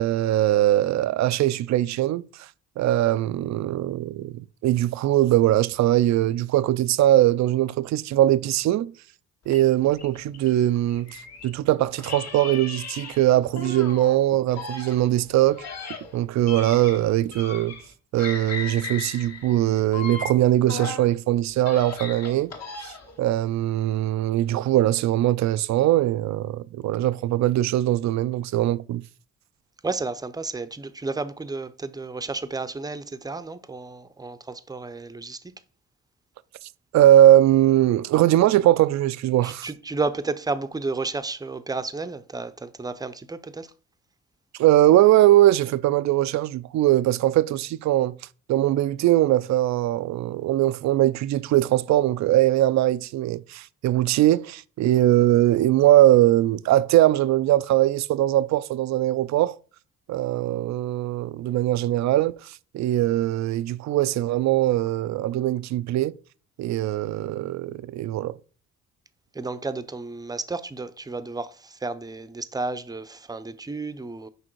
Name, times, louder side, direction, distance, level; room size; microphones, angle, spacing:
voice 1, 0.0-2.3 2.8-8.9 9.5-15.6 16.1-17.8 18.1-22.5 22.8-22.9 23.2-29.0 36.9-39.7 44.6-48.1 48.5-59.6 60.1-66.1 66.6-68.4, right 14 dB, 65° right, 0.4 m, -21 dB
sound 1, 9.5-11.6 12.0-14.2 14.5-17.9 18.2-21.1 21.5-23.2, left 4 dB, 55° left, 1.7 m, -37 dB
voice 2, 29.8-35.5 39.4-43.7 69.3-74.3, right 3 dB, 15° right, 0.6 m, -32 dB
6.3 x 5.2 x 4.6 m
cardioid pair, 90°, 30 cm